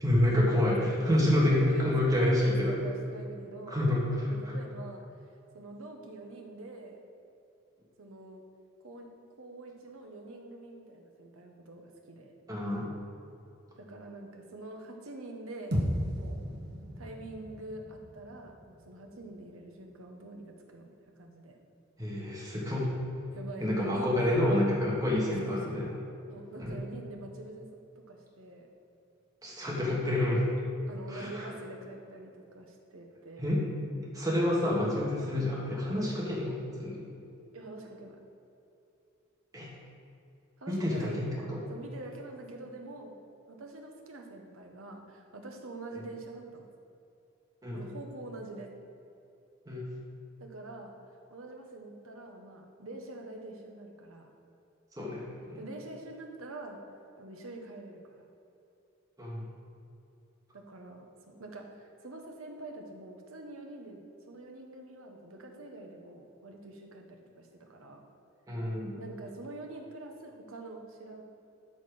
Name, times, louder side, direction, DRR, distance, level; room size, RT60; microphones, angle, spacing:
voice 1, 0.0-2.7 3.7-4.5 12.5-12.9 22.0-23.0 23.6-25.9 26.6-26.8 29.4-30.5 31.1-31.5 33.4-33.6 33.9-37.0 39.5-39.7 40.7-41.6 47.6-47.9 49.6-49.9 54.9-55.6 59.2-59.4 68.5-69.0, left 1 dB, 15° right, -4 dB, 1.7 m, -28 dB
voice 2, 1.6-3.8 4.2-5.1 5.5-7.0 8.0-8.4 8.8-9.1 9.4-12.3 13.8-15.8 16.1-16.4 17.0-21.6 23.3-24.4 25.4-25.8 26.3-27.7 27.9-28.7 30.9-33.5 35.9-36.2 37.5-38.2 40.6-41.3 41.7-43.1 43.5-46.7 47.7-48.7 50.4-51.0 51.3-54.3 55.5-56.8 57.2-58.3 60.5-68.0 69.0-71.2, right 2 dB, 90° right, 2 dB, 1.2 m, -45 dB
sound 1, 15.7-20.1, equal, 55° right, 1.2 m, -36 dB
12.5 x 4.4 x 5.0 m, 2.7 s
head